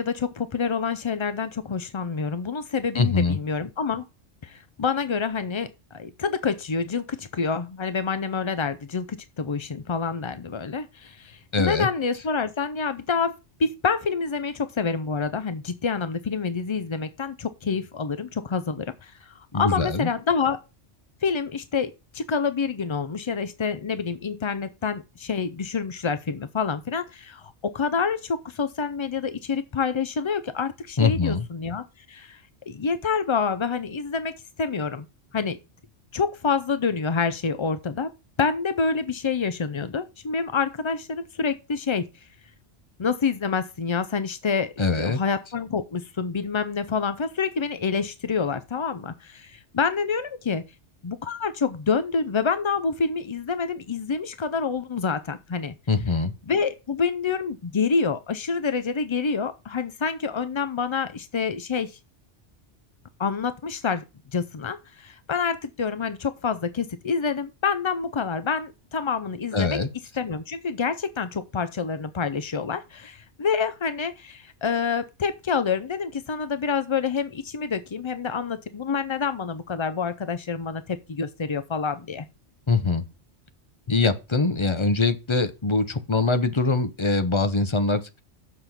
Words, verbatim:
ya da çok popüler olan şeylerden çok hoşlanmıyorum. Bunun Hı sebebini de hı. bilmiyorum ama bana göre, hani, ay, tadı kaçıyor, cılkı çıkıyor. Hani, benim annem öyle derdi, "Cılkı çıktı bu işin." falan derdi böyle. Evet. Neden diye sorarsan, ya, bir daha biz ben film izlemeyi çok severim bu arada. Hani, ciddi anlamda film ve dizi izlemekten çok keyif alırım, çok haz alırım. Ama Güzel. mesela daha film, işte, çıkalı bir gün olmuş ya da, işte, ne bileyim, internetten şey düşürmüşler filmi falan filan. O kadar çok sosyal medyada içerik paylaşılıyor ki artık Hı şey hı. diyorsun ya, yeter be abi, hani, izlemek istemiyorum. Hani, çok fazla dönüyor her şey ortada. Bende böyle bir şey yaşanıyordu. Şimdi benim arkadaşlarım sürekli şey, "Nasıl izlemezsin ya? Sen, işte, eee, Evet. hayattan kopmuşsun." bilmem ne falan filan. Sürekli beni eleştiriyorlar, tamam mı? Ben de diyorum ki, "Bu kadar çok döndü ve ben daha bu filmi izlemedim. İzlemiş kadar oldum zaten." Hani, Hı hı. ve bu beni diyorum geriyor. Aşırı derecede geriyor. Hani, sanki önden bana, işte, şey anlatmışlarcasına. Ben artık diyorum, hani, çok fazla kesit izledim. Benden bu kadar. Ben tamamını izlemek Evet. istemiyorum. Çünkü gerçekten çok parçalarını paylaşıyorlar ve, hani, eee, tepki alıyorum. Dedim ki sana da biraz böyle hem içimi dökeyim hem de anlatayım. Bunlar neden bana bu kadar, bu arkadaşlarım bana tepki gösteriyor falan diye. Hı hı. İyi yaptın. Ya, öncelikle bu çok normal bir durum. Eee, bazı insanlar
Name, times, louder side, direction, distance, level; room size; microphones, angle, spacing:
voice 1, 0.0-4.1 4.4-20.6 21.2-35.1 35.3-35.6 36.1-38.1 38.4-42.3 43.0-50.6 51.0-55.7 56.5-62.0 63.2-64.0 64.3-69.8 70.2-82.3 83.9-84.0, left 5 dB, 45° left, 0.4 m, -27 dB
voice 2, 2.9-3.4 11.5-11.9 19.5-20.1 31.0-31.4 44.8-45.2 55.9-56.3 69.5-69.9 82.7-83.0 83.9-88.2, left 3 dB, 30° left, 0.8 m, -23 dB
7.0 x 6.0 x 5.7 m
omnidirectional pair, 1.2 m